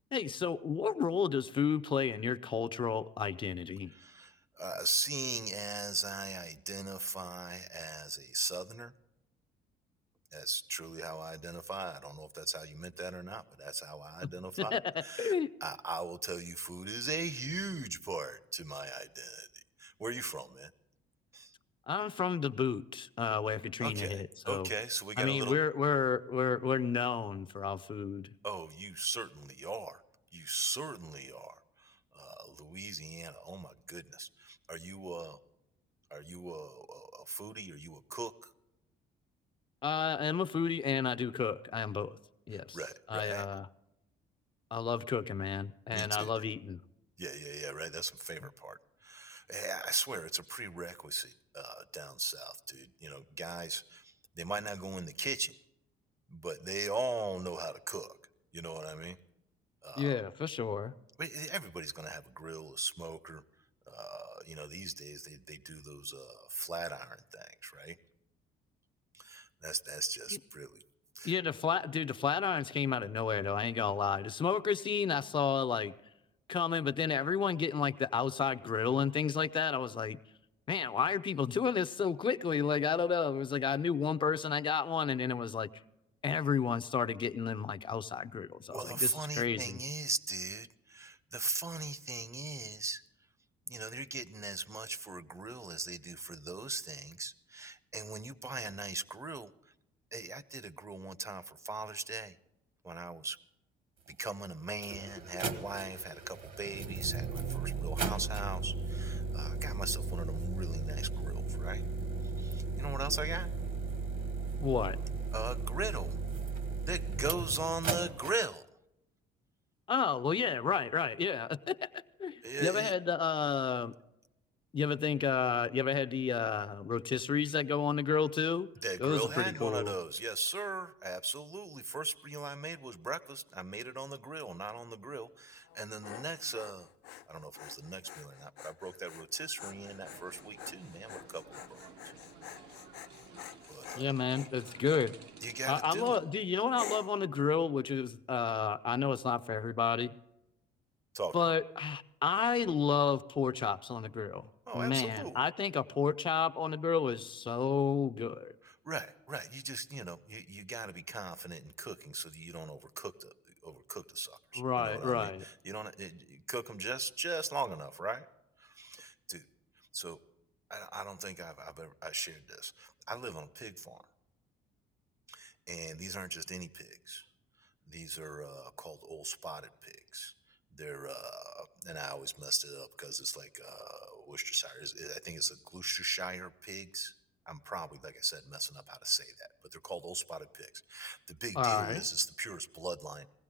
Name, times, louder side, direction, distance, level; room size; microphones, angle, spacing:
voice 1, 0.1-3.9 14.6-14.8 15.2-15.5 21.9-24.7 25.2-28.3 39.8-42.2 42.5-42.8 43.1-43.7 44.7-46.8 60.0-60.9 71.2-75.9 76.5-80.2 80.7-85.7 86.2-89.8 114.6-115.0 119.9-121.9 122.2-123.9 124.7-128.7 129.0-129.9 144.0-145.1 145.7-150.1 151.3-154.5 154.7-158.5 164.6-165.4 191.6-192.0, left 7 dB, 30° left, 0.5 m, -32 dB
voice 2, 3.9-8.9 10.3-15.4 15.6-20.7 21.3-21.5 23.8-25.6 28.4-30.0 30.3-35.4 36.1-38.5 42.5-43.5 45.9-46.3 47.2-55.5 56.3-58.1 58.5-59.2 59.8-60.2 61.2-63.4 63.9-68.0 69.1-70.8 71.1-71.4 88.7-93.0 93.7-99.7 100.1-102.4 102.8-103.4 104.1-111.8 112.2-113.5 115.3-116.2 116.8-118.6 122.4-122.9 128.8-136.9 137.3-142.1 143.7-144.1 145.4-146.2 151.1-151.4 154.7-155.5 158.6-168.3 168.6-169.4 169.8-170.2 170.7-174.0 175.3-177.3 177.6-187.1 187.5-193.3, right 3 dB, 15° right, 0.7 m, -40 dB
sound 1, 104.1-104.2 104.7-118.3, right 4 dB, 55° right, 1.3 m, -36 dB
Dog, 135.6-145.1 145.6-146.0 146.7-147.3, left 15 dB, 85° left, 0.5 m, -48 dB
sound 2, 139.6-146.2, right 6 dB, 80° right, 1.5 m, -53 dB
20.5 x 16.0 x 3.7 m
cardioid pair, 110°, 17 cm